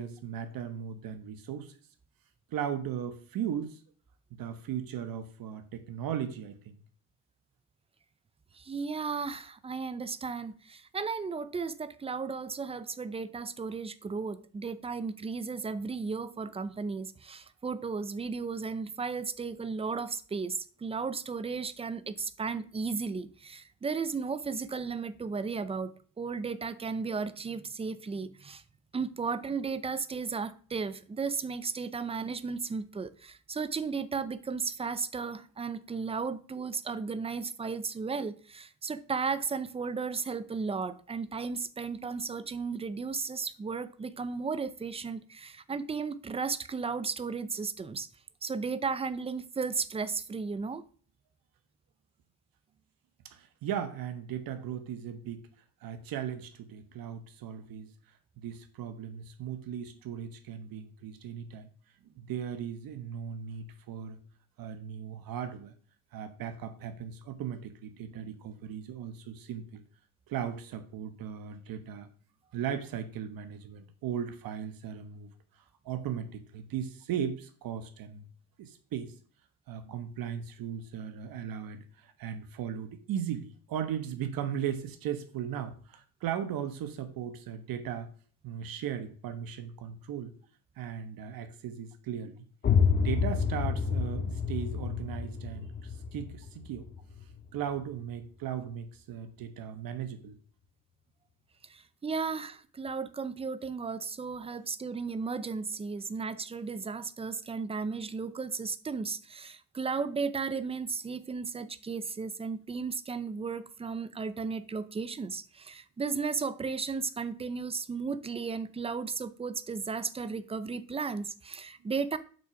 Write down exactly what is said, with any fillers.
matter more than resources. Cloud uh, fuels the future of uh, technology, I think. Yeah, I understand. And I noticed that cloud also helps with data storage growth. Data increases every year for companies. Photos, videos, and files take a lot of space. Cloud storage can expand easily. There is no physical limit to worry about. Old data can be archived safely. Important data stays active. This makes data management simple. Searching data becomes faster, and cloud tools organize files well. So, tags and folders help a lot, and time spent on searching reduces work, become more efficient, and team trust cloud storage systems. So, data handling feels stress free, you know. Yeah, and data growth is a big uh, challenge today. Cloud solves this problem smoothly. Storage can be increased anytime. There is no need for uh, new hardware. Uh, backup happens automatically. Data recovery is also simple. Cloud support uh, data lifecycle management. Old files are removed automatically. This saves cost and space. Uh, compliance rules are uh, allowed and followed easily. Audits become less stressful now. Cloud also supports uh, data mm, sharing, permission control, and uh, access is clearly. Data starts uh, stays organized and sec- secure. Cloud make cloud makes uh, data manageable. Yeah, cloud computing also helps during emergencies. Natural disasters can damage local systems. Cloud data remains safe in such cases, and teams can work from alternate locations. Business operations continue smoothly, and cloud supports disaster recovery plans. Data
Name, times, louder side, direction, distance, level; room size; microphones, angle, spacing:
voice 1, 0.0-1.8 2.5-3.8 4.3-6.8 53.2-55.4 55.8-57.9 58.4-61.7 62.2-64.2 64.6-65.7 66.1-69.8 70.3-72.1 72.5-75.3 75.8-78.3 78.6-79.1 79.7-88.1 88.4-90.3 90.8-92.4 92.9-96.9 97.5-100.4, right 9 dB, 70° right, 1.3 m, -37 dB
voice 2, 8.5-28.6 28.9-48.1 48.4-50.8 101.6-122.2, right 5 dB, 15° right, 0.6 m, -35 dB
sound 1, 92.6-98.2, left 6 dB, 30° left, 0.8 m, -29 dB
7.6 x 6.1 x 5.9 m
cardioid pair, 150°, 36 cm